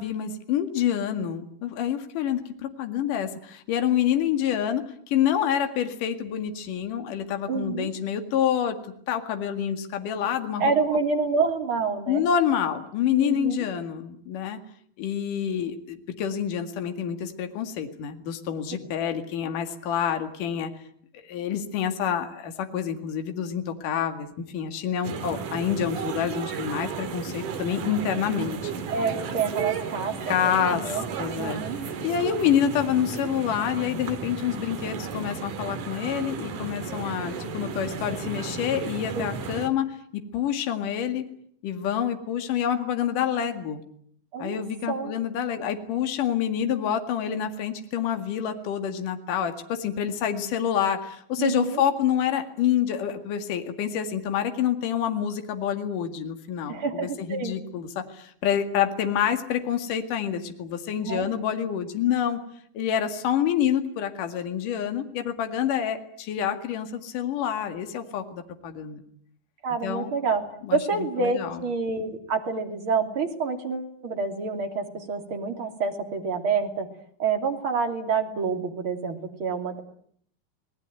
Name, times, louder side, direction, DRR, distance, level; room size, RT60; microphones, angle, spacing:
voice 1, 0.0-8.8 9.1-10.7 12.1-14.6 15.0-20.7 21.2-28.7 30.3-41.2 41.6-43.8 44.4-62.4 62.7-69.0 69.8-70.1 70.6-70.8 71.2-71.6, left 9 dB, 60° left, 6 dB, 3.5 m, -27 dB
voice 2, 7.5-7.9 10.6-12.2 13.1-13.6 28.9-31.0 31.3-31.8 39.1-39.3 44.3-44.6 44.9-45.1 51.4-51.8 56.7-57.6 61.0-61.3 69.6-70.4 70.7-76.9 77.2-79.8, right 4 dB, 35° right, 4 dB, 3.5 m, -27 dB
sound 1, 25.0-39.7, right 6 dB, 60° right, 3.1 m, -34 dB
27.5 x 19.0 x 9.3 m, 0.64 s
omnidirectional pair, 4.3 m